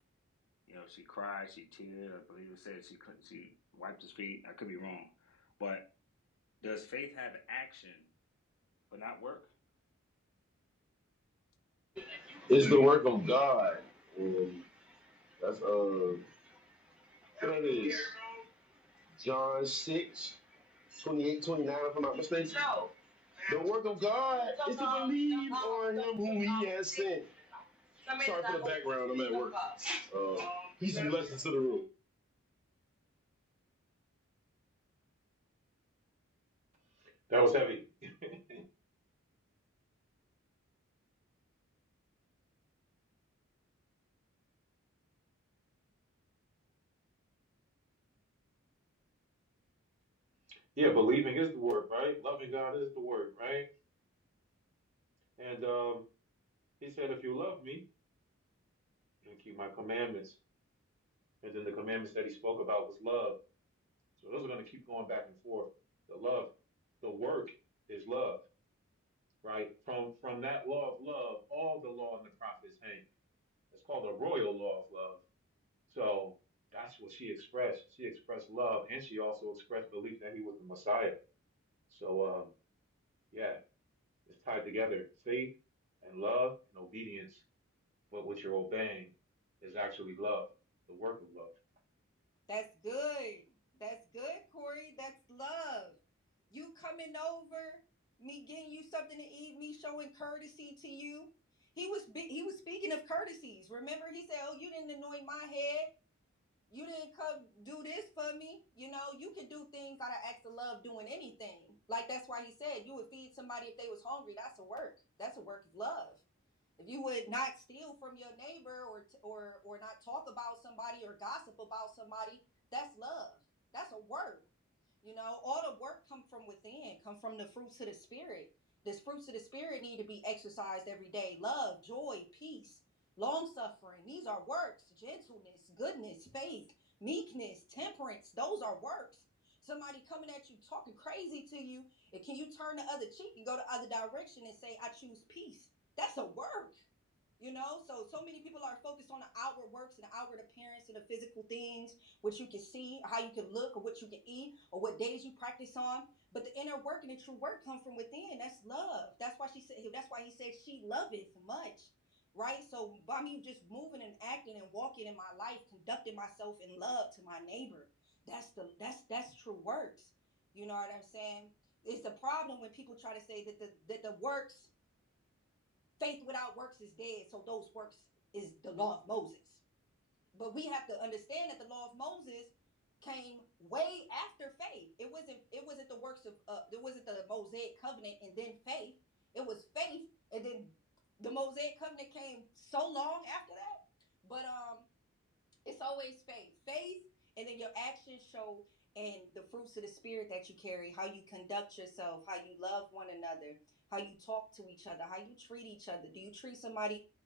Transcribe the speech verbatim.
You know, she cried, she teared. I believe it said she she wiped his feet. I could be wrong. But does faith have action but not work? It's the work of God. And that's uh what is John six, twenty-eight, twenty-nine, if I'm not mistaken. The work of God is to believe on him whom he has sent. Sorry for the background, I'm at work. Uh, peace and blessings to the room. That was heavy. Yeah, believing is the work, right? Loving God is the work, right? And um, he said, if you love me, and keep my commandments. And then the commandments that he spoke about was love. So those are going to keep going back and forth. The love, the work is love, right? From from that law of love, all the law and the prophets hang. It's called the royal law of love. So that's what she expressed. She expressed love, and she also expressed belief that he was the Messiah. So, um, yeah, it's tied together. Faith and love and obedience. But what you're obeying is actually love, the work of love. That's good. That's good, Corey. That's love. You coming over, me getting you something to eat, me showing courtesy to you. He was he was speaking of courtesies. Remember, he said, oh, you didn't anoint my head. You didn't come do this for me. You know, you can do things out of acts of love doing anything. Like, that's why he said you would feed somebody if they was hungry. That's a work. That's a work of love. If you would not steal from your neighbor or or or not talk about somebody or gossip about somebody, that's love. That's a work. You know, all the work come from within, come from the fruits of the Spirit. The fruits of the Spirit need to be exercised every day. Love, joy, peace, long-suffering. These are works. Gentleness, goodness, faith, meekness, temperance. Those are works. Somebody coming at you talking crazy to you, and can you turn the other cheek and go the other direction and say, I choose peace? That's a work, you know? So, so many people are focused on the outward works and the outward appearance and the physical things, what you can see, how you can look, or what you can eat, or what days you practice on. But the inner work and the true work come from within. That's love. That's why she said, that's why he said she loveth much, right? So by me just moving and acting and walking in my life, conducting myself in love to my neighbor, that's the, that's, that's true works. You know what I'm saying? It's the problem when people try to say that the, that the works, faith without works is dead, so those works is the law of Moses. But we have to understand that the law of Moses came way after faith. It wasn't it wasn't the works of uh it wasn't the Mosaic covenant and then faith. It was faith, and then the Mosaic covenant came so long after that. But um it's always faith. Faith, and then your actions show, and the fruits of the Spirit that you carry, how you conduct yourself, how you love one another, how you talk to each other, how you treat each other. Do you treat somebody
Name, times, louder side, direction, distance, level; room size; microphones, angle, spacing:
voice 1, 0.7-5.8 6.6-8.1 8.9-9.4, left 5 dB, 80° left, 0.6 m, -44 dB
voice 2, 12.0-14.7 15.4-16.3 17.3-18.5 19.2-20.4 20.9-22.9 23.4-27.6 28.0-31.9, left 1 dB, 5° right, 0.5 m, -33 dB
voice 3, 37.3-38.6 50.8-53.6 55.4-56.0 56.8-57.8 59.2-60.3 61.4-63.3 64.2-65.6 66.1-66.4 67.0-67.4 67.9-68.4 69.4-73.0 73.9-75.2 76.0-76.3 76.7-81.1 82.0-82.5 83.3-83.6 84.5-85.5 86.0-87.3 88.1-89.1 89.6-90.5 90.9-91.5, right 1 dB, 35° right, 0.9 m, -36 dB
voice 4, 92.5-93.4 93.8-95.9 96.5-97.8 98.2-101.3 101.8-105.9 106.7-114.9 115.2-116.1 116.8-122.4 122.7-123.4 123.7-124.4 125.0-128.5 128.8-132.8 133.2-136.6 137.0-139.1 139.6-141.8 142.1-145.6 146.0-146.8 147.4-156.0 156.3-161.9 162.3-167.8 168.3-169.9 170.5-171.5 171.8-174.6 176.0-177.9 178.3-179.4 180.3-182.5 183.0-188.9 189.3-190.0 190.3-190.7 191.2-193.8 194.2-194.8 195.7-197.0 197.4-198.6 198.9-203.5 203.9-207.0, equal, 20° left, 0.8 m, -43 dB
4.0 x 2.2 x 3.6 m
head